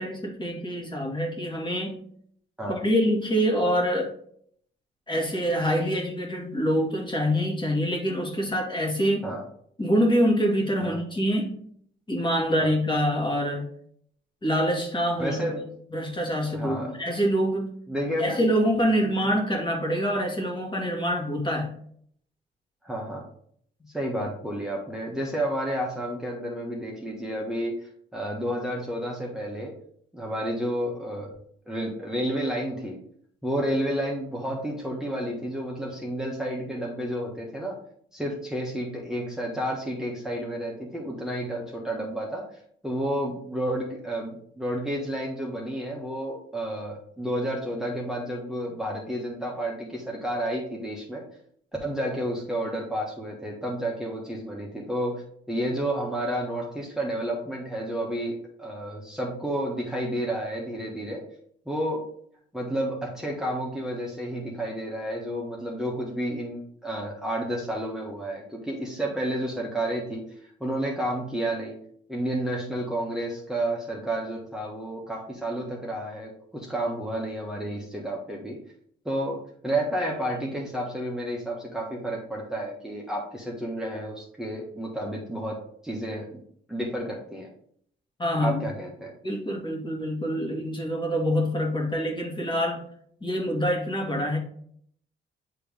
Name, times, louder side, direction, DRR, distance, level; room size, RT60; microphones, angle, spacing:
voice 1, 0.0-2.0 2.7-4.1 5.1-9.3 9.8-11.6 12.1-13.7 14.4-15.5 15.9-17.7 18.2-21.7 88.2-88.6 89.2-92.8 93.2-94.4, equal, 25° left, 0 dB, 1.9 m, -25 dB
voice 2, 15.2-15.7 16.5-16.9 17.9-18.4 18.8-18.9 22.8-23.2 23.9-29.7 30.1-31.3 31.7-33.0 33.4-37.8 38.1-42.4 42.8-51.2 51.8-61.2 61.7-62.0 62.5-71.8 72.1-78.6 79.0-85.6 85.8-86.4 86.7-87.5 88.4-89.1, right 1 dB, 5° right, -3 dB, 1.4 m, -31 dB
8.5 x 3.4 x 3.5 m, 0.63 s
cardioid pair, 90°, 20 cm